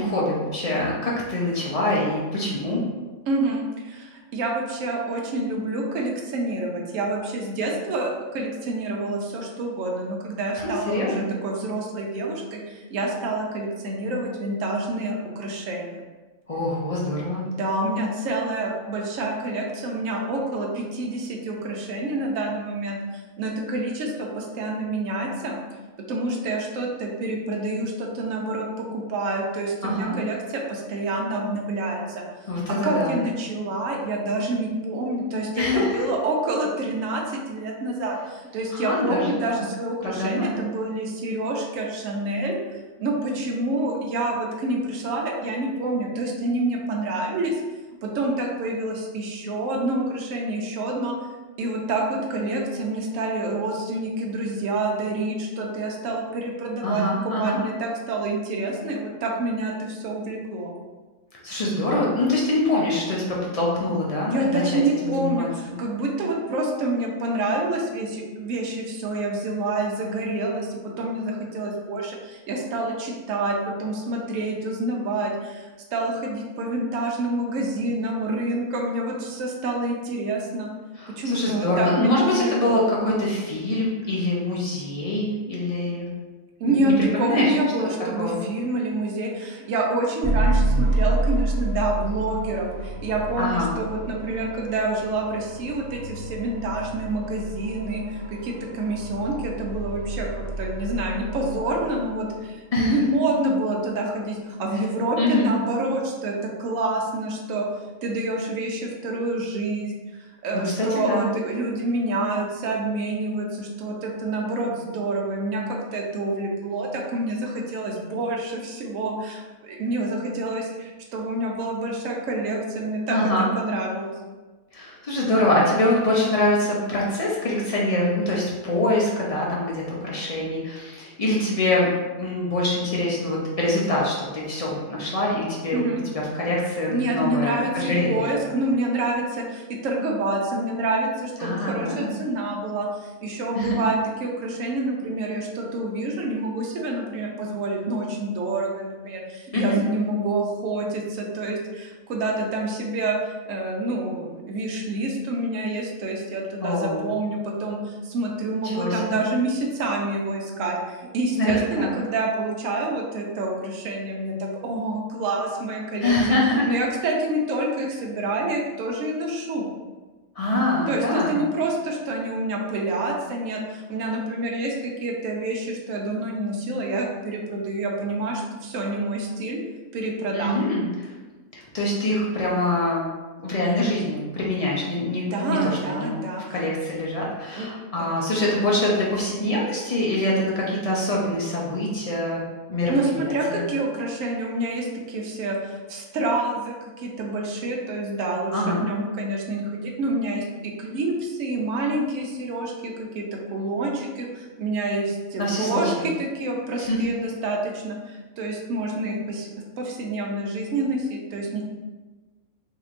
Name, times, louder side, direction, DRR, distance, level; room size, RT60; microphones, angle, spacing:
voice 1, 0.0-2.8 10.6-11.2 16.5-17.4 29.8-30.2 32.5-33.2 35.5-36.1 38.7-39.6 40.0-40.5 56.8-57.6 61.4-65.5 81.0-86.1 86.6-87.5 88.2-88.4 93.4-93.8 102.7-103.0 105.2-105.5 110.5-111.3 123.1-123.5 124.7-135.8 136.1-138.4 141.4-142.1 143.5-143.8 149.5-149.8 156.6-157.0 158.6-159.2 161.4-161.9 166.0-166.7 170.4-171.4 180.3-181.1 181.5-183.1 183.4-186.2 186.5-192.4 192.7-193.2 193.5-193.6 198.5-198.8 205.4-206.1 206.8-207.0, left 1 dB, 60° left, -4 dB, 0.3 m, -24 dB
voice 2, 3.3-16.0 17.5-25.6 26.1-32.2 32.7-42.6 43.0-47.6 48.0-51.1 51.6-60.7 64.3-75.7 75.9-80.7 81.1-82.8 86.6-107.7 108.0-123.2 123.5-124.1 135.7-136.0 136.9-166.1 166.6-169.7 170.9-179.6 179.9-180.6 185.1-186.4 187.6-187.7 188.0-188.1 192.9-209.5 209.8-211.6, right 2 dB, 75° right, 0 dB, 1.0 m, -27 dB
sound 1, 90.2-102.4, right 2 dB, 30° right, 0.8 m, -28 dB
4.4 x 2.8 x 2.5 m, 1.3 s
omnidirectional pair, 1.4 m